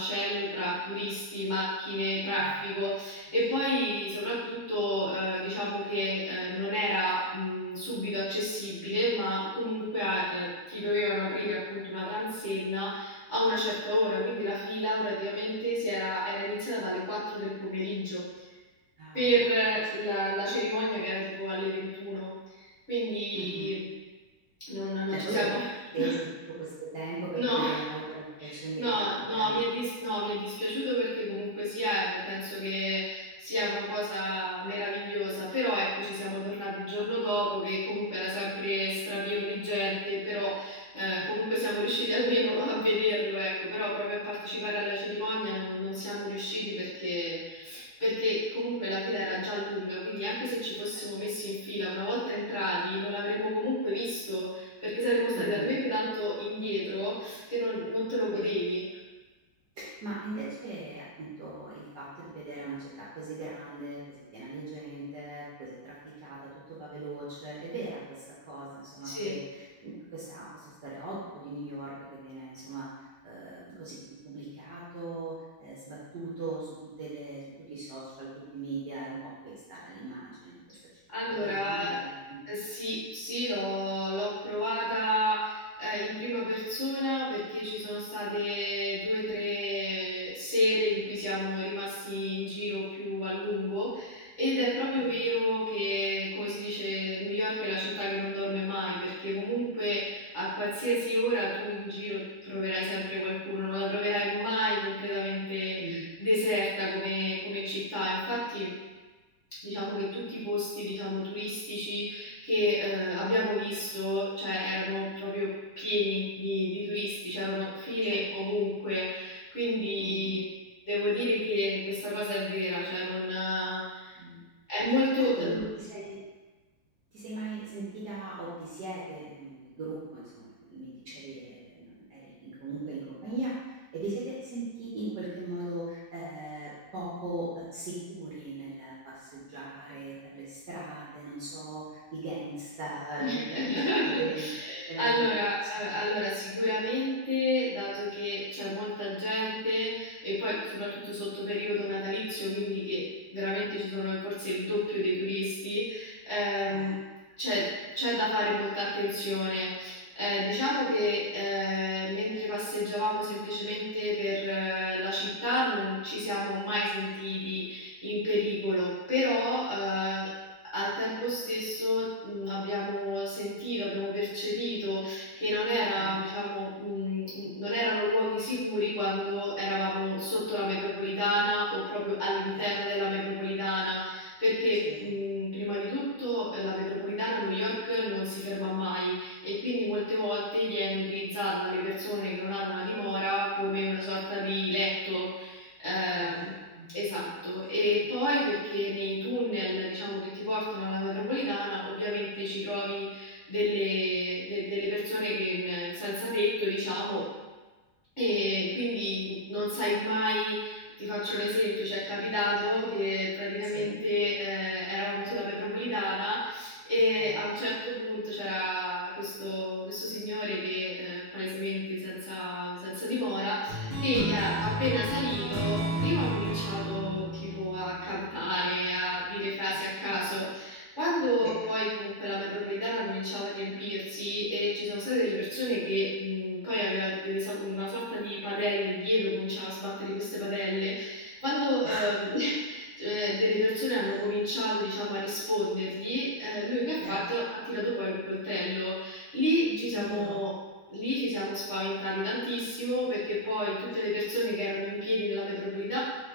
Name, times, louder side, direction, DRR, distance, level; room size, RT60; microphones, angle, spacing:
voice 1, 0.0-18.3 19.1-23.8 24.7-25.6 25.9-26.1 27.3-27.8 28.4-58.8 69.0-69.3 81.1-82.0 82.5-108.7 109.6-120.4 120.8-124.2 124.7-125.6 143.2-153.1 153.3-156.9 157.4-157.7 157.9-170.3 170.7-196.5 196.9-207.3 208.2-250.5 250.9-256.0, left 1 dB, 40° left, -10 dB, 1.4 m, -30 dB
voice 2, 19.0-19.3 23.3-23.7 25.1-25.5 25.9-29.5 50.9-51.0 55.3-55.8 58.3-58.4 59.8-80.6 81.2-82.4 95.0-95.1 105.8-106.0 118.1-118.2 120.0-120.3 124.1-124.4 125.2-126.2 127.1-145.2 156.7-156.9 175.9-176.2 182.5-182.7 184.8-185.1 196.0-196.9 198.0-198.1 213.7-214.0 217.2-217.4 224.4-224.6 230.1-230.2 231.4-231.5 241.8-242.2 244.0-244.2 247.0-247.2 249.9-250.4, right 2 dB, 65° right, -7 dB, 1.2 m, -39 dB
sound 1, 223.7-228.6, right 1 dB, 85° right, 0.5 m, -33 dB
3.4 x 3.4 x 3.4 m, 1.2 s
omnidirectional pair, 2.3 m